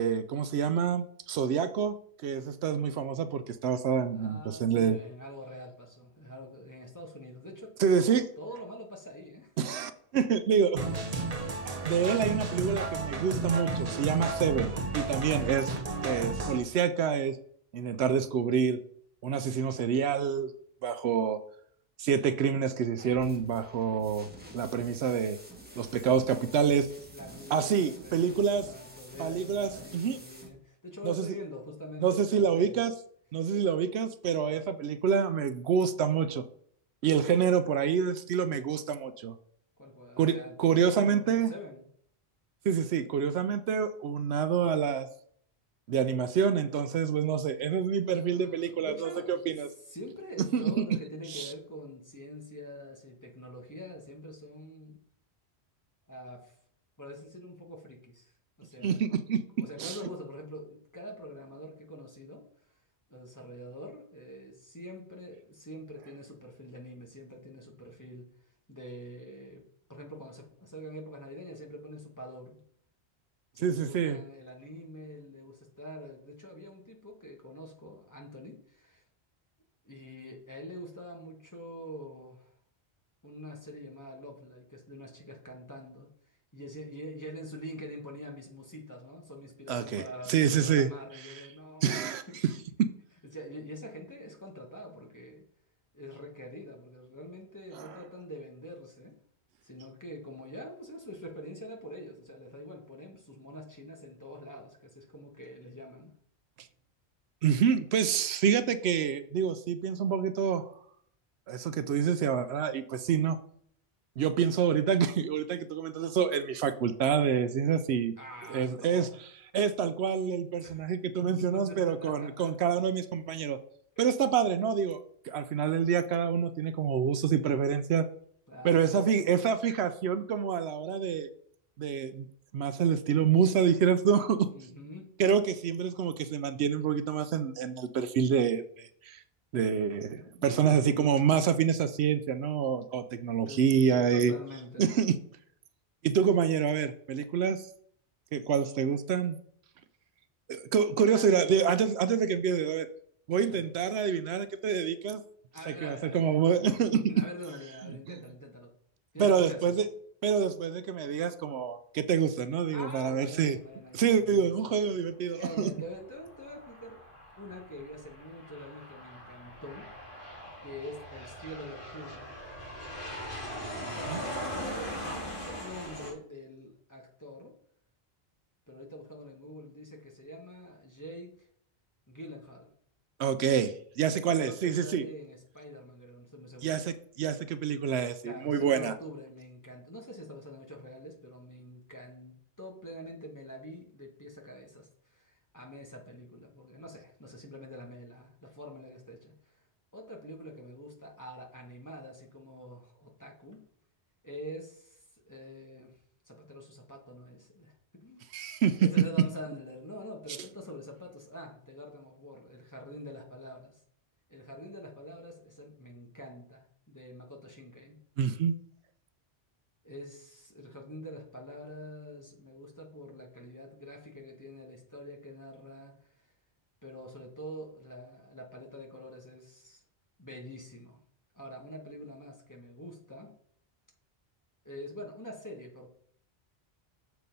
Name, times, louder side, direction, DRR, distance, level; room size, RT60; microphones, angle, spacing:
voice 1, 0.0-2.0 2.2-5.0 7.8-8.2 9.6-10.8 11.6-15.8 16.0-17.4 17.7-18.8 19.2-20.5 20.8-21.4 22.0-24.3 24.5-25.4 25.8-26.9 27.5-28.6 29.2-30.2 31.0-31.3 32.0-32.9 33.3-36.4 37.0-39.3 40.2-41.5 42.6-45.1 45.9-49.7 50.5-50.8 51.3-51.5 58.8-59.4 59.8-60.0 73.6-74.2 89.7-90.0 90.3-90.9 91.8-92.2 92.8-92.9 107.4-110.7 111.5-113.4 114.2-118.1 118.5-119.1 119.5-123.6 124.0-125.0 125.3-128.1 128.6-131.3 131.8-132.3 132.5-134.5 135.2-139.2 139.5-144.3 144.8-145.2 146.0-147.6 148.3-149.4 150.5-152.9 153.3-155.2 155.7-157.0 158.1-158.2 159.2-159.9 160.2-163.6 163.9-165.7 174.1-174.2 183.2-185.0 186.6-188.9 208.3-209.0 218.2-218.5, right 7 dB, 75° right, 12 dB, 0.8 m, -27 dB
voice 2, 4.1-9.5 27.1-32.8 34.5-34.7 39.8-41.9 48.0-55.0 56.1-56.5 57.0-59.2 59.5-62.4 63.1-68.3 68.7-69.6 69.9-72.6 73.5-79.0 79.8-82.5 83.2-86.1 86.5-92.5 93.3-95.4 95.9-99.2 99.6-106.1 118.2-119.1 120.6-120.9 121.1-122.6 128.5-129.5 134.5-135.1 140.1-140.8 143.5-144.9 151.0-151.3 153.5-153.7 155.5-156.6 156.9-158.7 159.1-159.8 162.7-164.5 165.3-167.0 167.4-169.9 170.6-172.3 173.4-177.5 178.7-181.5 182.1-182.7 184.1-186.8 188.2-199.6 199.9-203.6 204.2-206.0 206.2-208.2 208.7-213.8 214.3-218.0 219.8-226.3 226.8-229.8 230.2-231.0 231.3-233.3 234.6-235.9, equal, 15° left, 1 dB, 1.4 m, -45 dB
sound 1, 10.8-16.6, right 3 dB, 40° right, 0.9 m, -33 dB
sound 2, 23.0-30.5, right 1 dB, 10° right, 1.4 m, -49 dB
Aircraft, 165.9-176.1, equal, 50° left, 2.1 m, -41 dB
6.8 x 4.7 x 5.3 m, 0.62 s
omnidirectional pair, 1.1 m